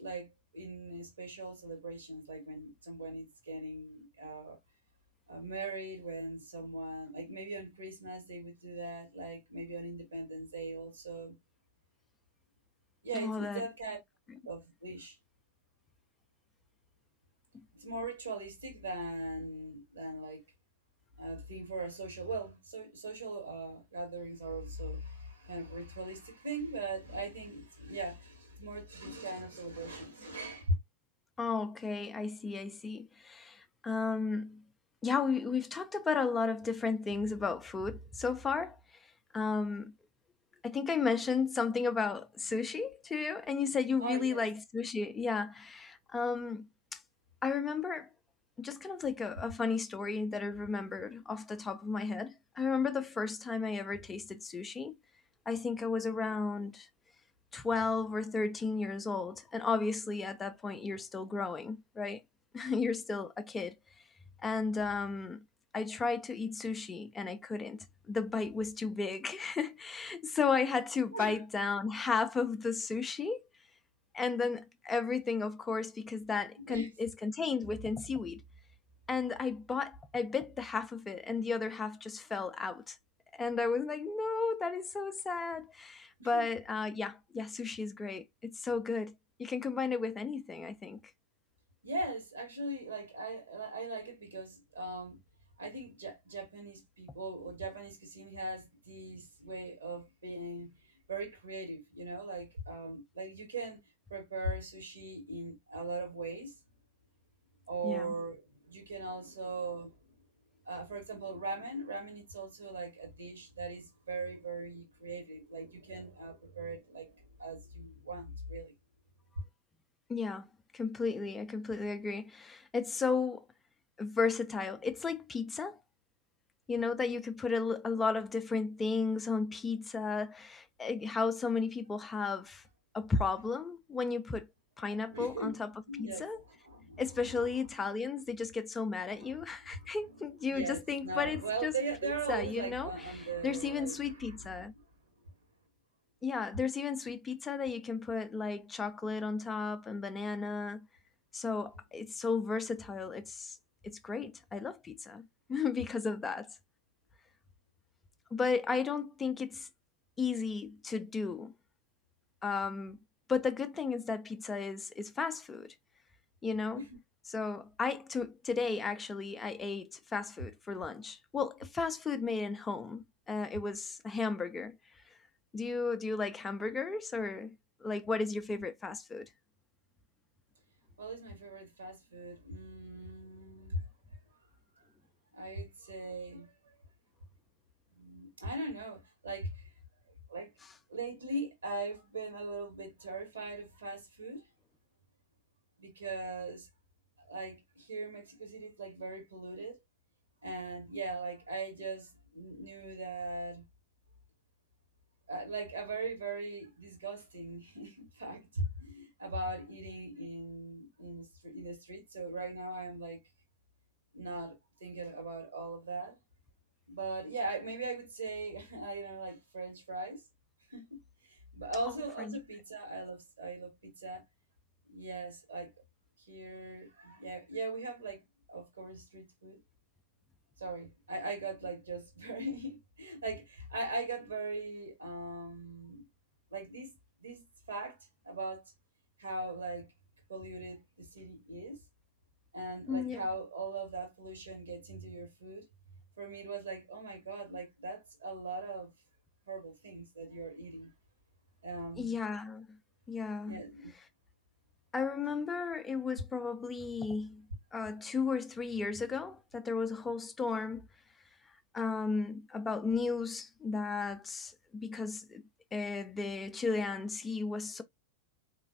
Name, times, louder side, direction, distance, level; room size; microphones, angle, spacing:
voice 1, 0.0-4.6 5.3-11.4 13.0-14.0 14.4-15.2 17.8-20.4 21.2-30.7 44.0-44.4 71.1-71.4 76.6-76.9 86.2-86.4 91.8-95.2 95.6-100.7 101.1-103.8 104.1-106.5 107.7-109.9 110.7-118.7 134.8-135.6 135.9-137.5 139.1-139.4 139.8-140.0 140.5-144.7 166.7-167.0 181.0-184.4 185.3-186.8 187.9-189.7 190.3-190.5 190.9-194.4 195.8-196.7 197.2-199.8 200.4-203.7 205.3-213.2 214.1-216.2 216.9-220.2 220.7-224.2 224.9-225.7 226.2-228.2 228.5-229.6 230.6-236.0 236.5-236.9 237.2-238.6 239.2-239.9 240.3-241.8 242.5-245.7 246.2-248.9 249.5-250.9 251.6-252.2 253.5-253.9, right 2 dB, 75° right, 1.7 m, -40 dB
voice 2, 13.1-13.6 31.4-34.6 35.0-38.8 39.3-39.9 40.6-46.7 46.9-47.0 47.4-48.1 48.6-54.9 55.5-56.9 57.5-62.2 62.5-63.7 64.4-65.4 65.7-73.4 74.1-78.4 79.1-83.0 83.4-89.1 89.4-91.0 107.8-108.1 120.1-120.5 120.7-123.4 124.0-125.8 126.7-132.6 132.9-134.5 134.8-135.7 136.0-136.4 137.0-141.7 142.0-143.1 143.4-144.7 146.2-150.9 151.3-153.6 153.8-156.5 158.3-159.7 160.2-161.5 162.4-163.0 163.3-165.7 166.4-166.8 167.3-174.8 175.5-177.5 177.8-179.2 221.9-222.4 242.9-243.2 252.0-252.7 253.1-253.6 254.9-257.4 257.7-260.9 261.7-265.4 265.7-267.8, left 4 dB, 15° left, 0.4 m, -34 dB
3.8 x 3.0 x 2.5 m
figure-of-eight pair, 90°, 0 cm